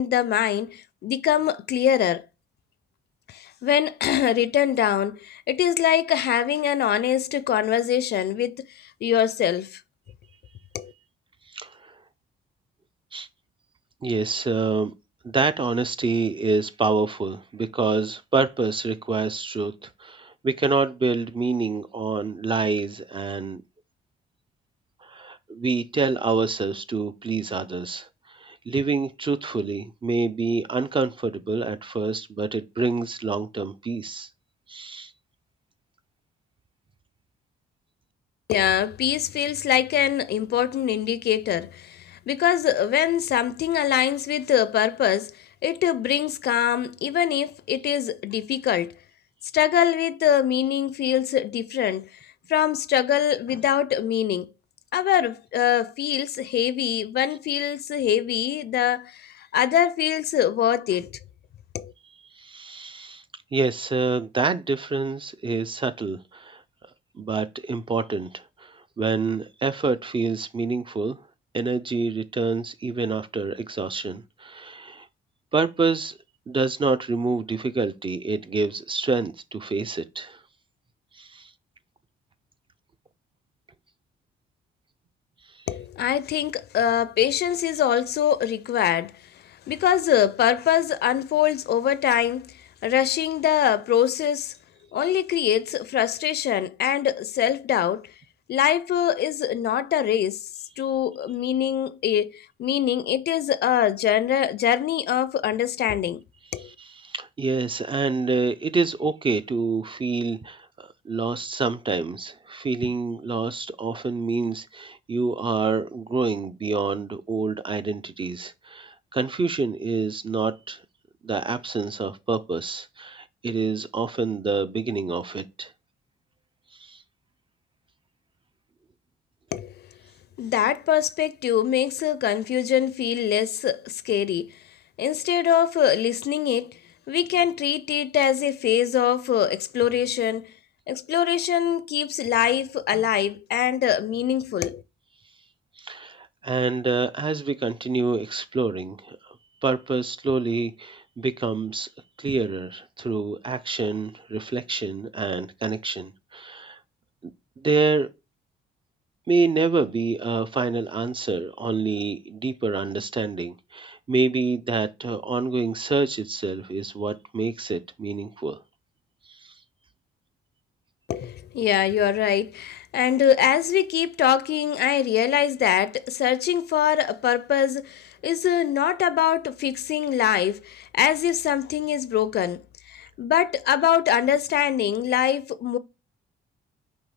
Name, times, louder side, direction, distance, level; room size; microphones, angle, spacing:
voice 1, 0.0-2.2 3.3-9.8 10.7-10.9 38.5-45.4 45.6-48.9 49.5-52.1 52.5-54.5 54.9-61.1 61.7-61.9 85.7-89.1 89.7-92.5 92.8-94.5 94.9-98.1 98.5-100.4 100.8-106.2 106.5-106.7 129.5-129.7 130.4-134.5 135.0-136.8 137.1-140.5 140.9-144.8 171.1-182.6 182.9-185.8, left 10 dB, 55° left, 0.4 m, -23 dB
voice 2, 11.5-11.9 13.1-13.3 14.0-14.9 15.2-23.6 25.0-34.3 34.7-35.1 62.4-63.2 63.5-66.6 67.2-71.2 71.5-75.1 75.5-76.2 76.5-80.4 81.2-81.5 106.6-120.8 121.2-125.7 126.8-127.0 145.8-149.4 149.6-151.9 152.2-156.8 157.6-158.1 159.3-168.6 169.3-169.5, right 4 dB, 25° right, 0.4 m, -27 dB
5.4 x 2.9 x 3.2 m
cardioid pair, 90°, 20 cm